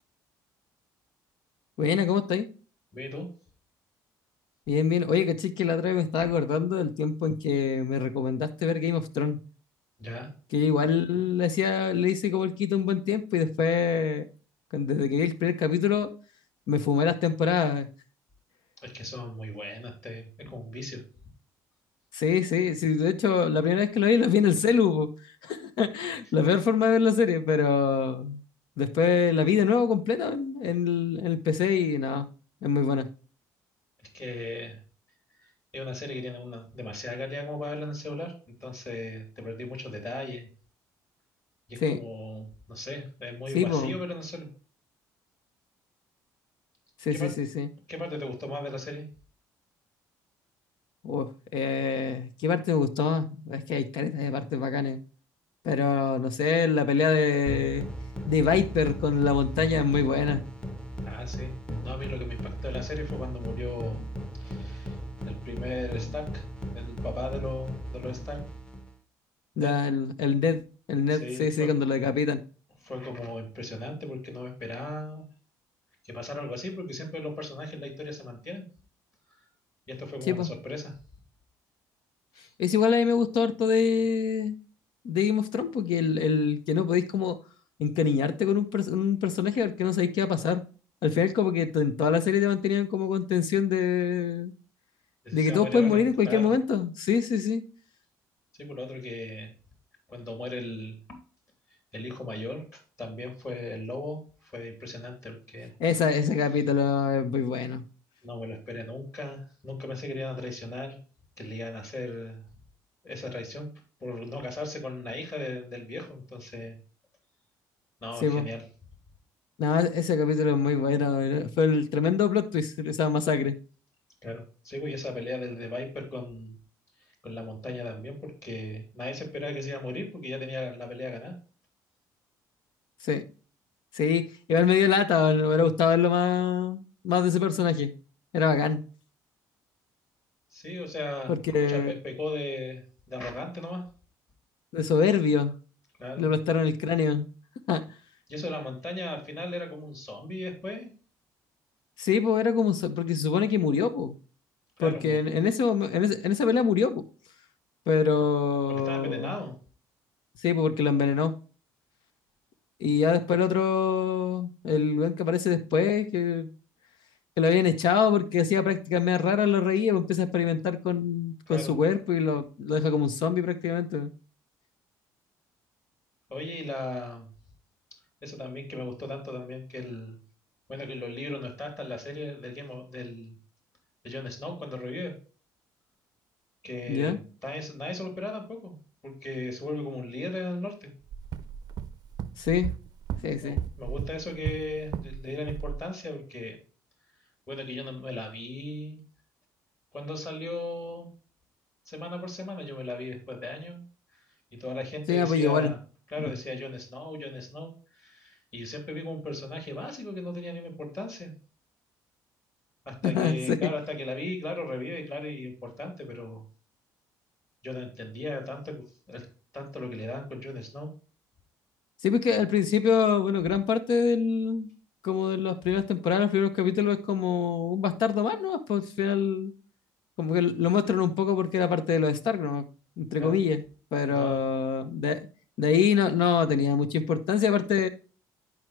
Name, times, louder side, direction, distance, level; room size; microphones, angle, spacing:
voice 1, 1.8-2.5 4.7-9.4 10.5-14.3 14.7-16.1 16.7-17.9 22.1-25.1 25.4-28.4 28.8-32.3 32.6-33.1 41.8-42.0 43.5-43.9 47.0-47.7 51.0-55.0 55.6-57.9 58.3-60.4 69.6-70.6 70.9-72.4 80.3-80.5 82.6-84.6 85.0-87.4 87.8-90.6 91.0-94.5 95.3-97.6 105.8-107.8 118.2-118.5 119.6-123.5 133.0-133.2 133.9-137.9 138.3-138.8 141.3-141.9 144.7-145.6 146.2-147.3 147.7-147.8 152.0-154.2 154.8-157.0 157.9-159.3 160.4-161.3 162.8-166.5 167.4-174.1 186.9-187.2 192.4-192.7 193.2-193.6 205.1-205.7 213.0-213.7 222.0-224.7 225.0-229.5 230.2-232.6 233.0-233.6 233.9-235.3 235.6-237.9, left 6 dB, 80° left, 0.9 m, -25 dB
voice 2, 2.9-3.3 10.0-10.3 18.8-21.0 34.1-34.8 35.4-38.3 38.6-40.5 41.7-44.5 47.1-47.3 47.9-49.1 61.0-61.5 61.8-64.0 64.4-65.0 65.2-66.4 66.7-68.4 69.5-69.7 71.1-71.9 72.8-75.2 76.0-78.7 79.3-79.4 79.9-80.9 82.3-82.5 95.2-96.5 98.5-99.5 100.1-101.2 101.9-105.7 106.4-106.6 108.2-111.0 111.4-112.4 113.0-113.7 114.0-116.8 118.0-118.6 124.2-126.6 127.2-131.3 140.5-143.9 146.0-146.3 148.3-150.9 154.8-155.2 158.7-159.5 171.5-171.7 176.3-177.3 178.2-180.2 180.7-183.3 184.0-185.1 186.6-187.1 187.4-188.8 189.0-190.9 193.4-196.6 197.5-199.0 199.9-201.1 201.9-203.8 204.1-204.2 204.5-205.8 206.1-211.3 212.8-216.4 217.6-219.2 219.5-220.9 233.2-233.4 234.1-234.4, left 2 dB, 40° left, 3.2 m, -37 dB
sound 1, 57.5-69.0, equal, 10° left, 0.8 m, -36 dB
sound 2, 191.1-195.2 195.5-195.8, right 9 dB, 60° right, 0.5 m, -34 dB
10.5 x 4.9 x 3.2 m
cardioid pair, 90°, 8 cm